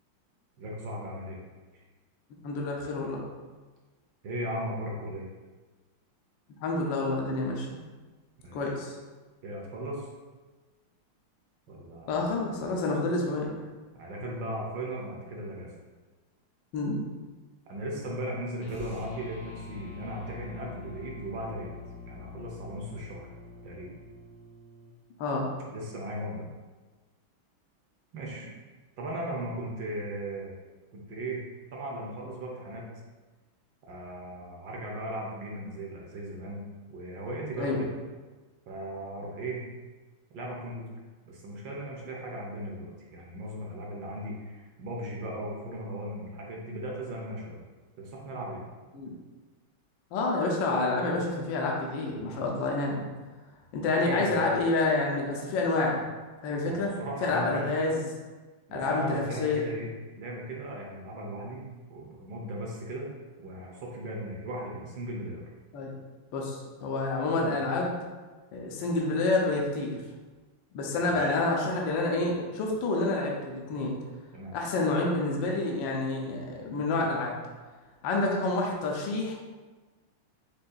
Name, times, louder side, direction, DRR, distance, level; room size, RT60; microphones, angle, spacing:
voice 1, 0.6-1.4 4.2-5.3 8.4-8.7 9.4-10.1 11.7-12.1 14.0-15.7 17.7-21.8 22.0-23.3 23.6-23.9 25.7-26.5 28.1-28.5 29.0-30.5 30.9-32.9 33.9-36.6 36.9-37.9 38.7-39.6 40.3-40.9 41.3-47.6 48.0-48.6 54.0-54.3 56.6-57.7 58.7-59.9 60.2-63.1 63.4-65.4 71.0-71.3 74.3-74.6, right 1 dB, 70° right, -2 dB, 1.3 m, -37 dB
voice 2, 2.4-3.2 6.6-7.8 8.5-9.0 12.1-13.5 16.7-17.0 25.2-25.5 37.6-37.8 48.9-49.1 50.1-53.0 53.7-56.1 56.4-56.9 57.2-58.0 58.7-59.7 65.7-65.9 66.3-67.9 68.5-70.0 70.7-73.9 74.5-77.4 78.0-79.3, left 2 dB, 70° left, -1 dB, 1.3 m, -28 dB
sound 1, 18.6-25.0, left 4 dB, 90° left, 0.5 m, -45 dB
7.5 x 2.7 x 2.3 m, 1.3 s
omnidirectional pair, 2.3 m